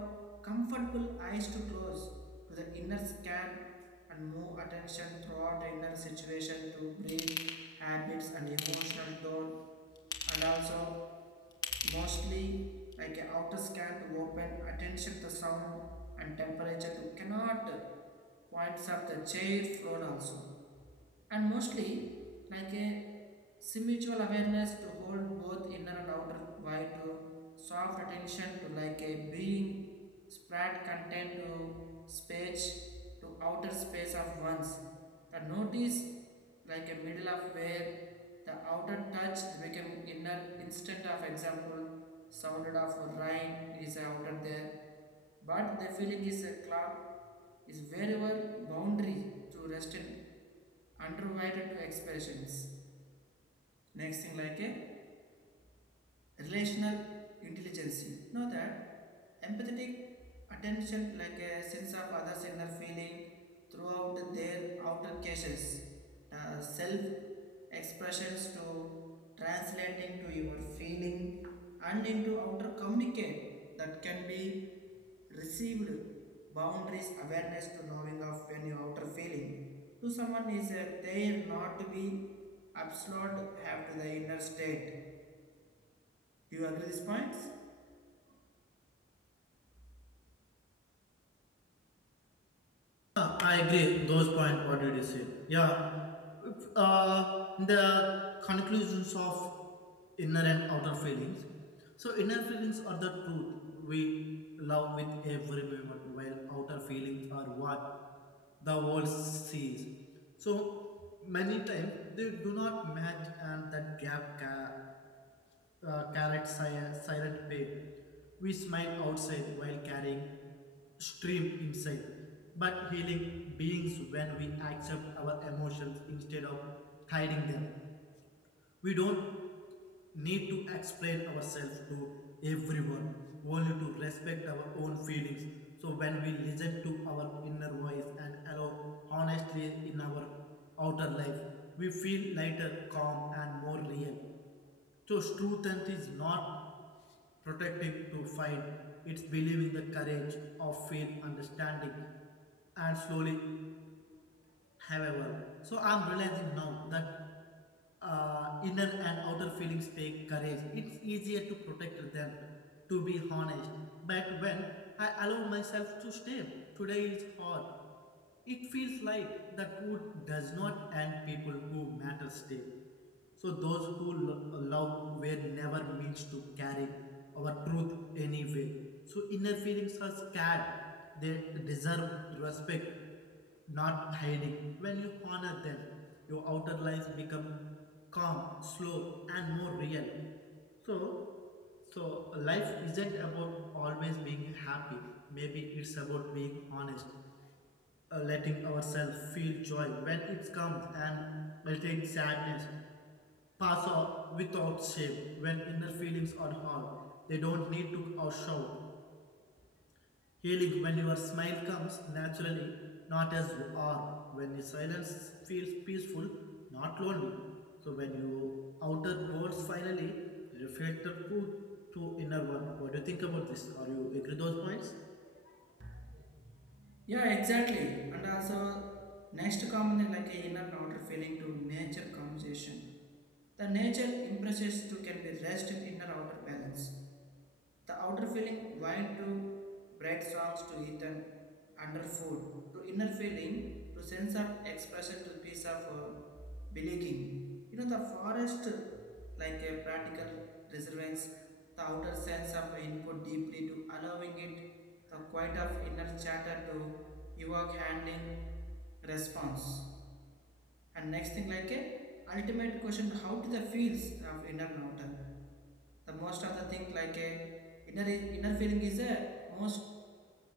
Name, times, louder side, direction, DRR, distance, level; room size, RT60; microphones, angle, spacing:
voice 1, 0.0-2.1 2.5-3.6 4.1-7.4 7.8-9.6 10.3-11.0 11.8-15.8 16.2-17.9 18.5-20.5 21.3-22.1 22.5-23.1 23.6-27.3 27.6-29.9 30.5-32.8 33.2-34.8 35.3-36.2 36.6-38.0 38.4-41.9 42.3-44.8 45.4-47.0 47.7-50.2 51.0-52.8 53.9-54.9 56.4-57.1 57.4-58.9 59.4-60.0 60.5-63.3 63.7-65.8 66.3-67.2 67.7-69.0 69.4-74.7 75.3-76.1 76.5-79.7 80.0-82.3 82.7-85.0 86.5-87.5 225.8-226.4 226.8-229.0 229.3-232.9 233.6-237.0 237.9-239.6 239.9-241.3 241.8-246.2 246.7-248.9 249.4-251.3 251.8-254.6 255.1-257.0 257.4-258.4 259.0-259.9 260.9-262.0 262.3-265.3 266.1-267.5 267.9-269.8, right 1 dB, 70° right, 3 dB, 3.2 m, -39 dB
Ratchet pawl / Tools, 7.1-7.6 8.5-9.2 10.0-10.7 11.5-12.4 12.9-13.0, left 5 dB, 25° left, 1.7 m, -38 dB
voice 2, 93.2-95.9 96.4-98.1 98.4-99.6 100.2-101.4 102.0-104.2 104.6-107.9 108.6-109.8 110.4-110.7 111.2-114.8 115.8-117.7 118.4-120.3 121.0-122.0 122.5-126.6 127.1-127.7 128.8-129.3 130.1-132.1 132.4-133.1 133.4-135.4 135.8-138.8 139.1-140.3 140.8-141.4 141.8-144.2 145.1-146.5 147.4-148.7 149.0-152.0 152.8-153.4 154.8-155.4 155.6-157.1 158.0-162.4 162.9-163.7 164.0-164.7 165.0-166.5 166.8-167.7 168.5-172.7 173.4-177.0 177.3-178.7 179.1-180.7 181.2-182.9 183.7-185.8 186.3-187.5 188.1-190.1 190.8-191.2 191.9-197.0 198.1-201.3 201.6-202.7 203.6-206.9 207.3-208.7 210.4-212.8 213.1-216.4 216.7-217.4 217.8-218.5 218.8-220.2 220.5-221.6 221.9-224.9 225.4-225.5, left 2 dB, 75° left, 2 dB, 2.6 m, -36 dB
23.5 x 20.0 x 7.7 m, 2.1 s
head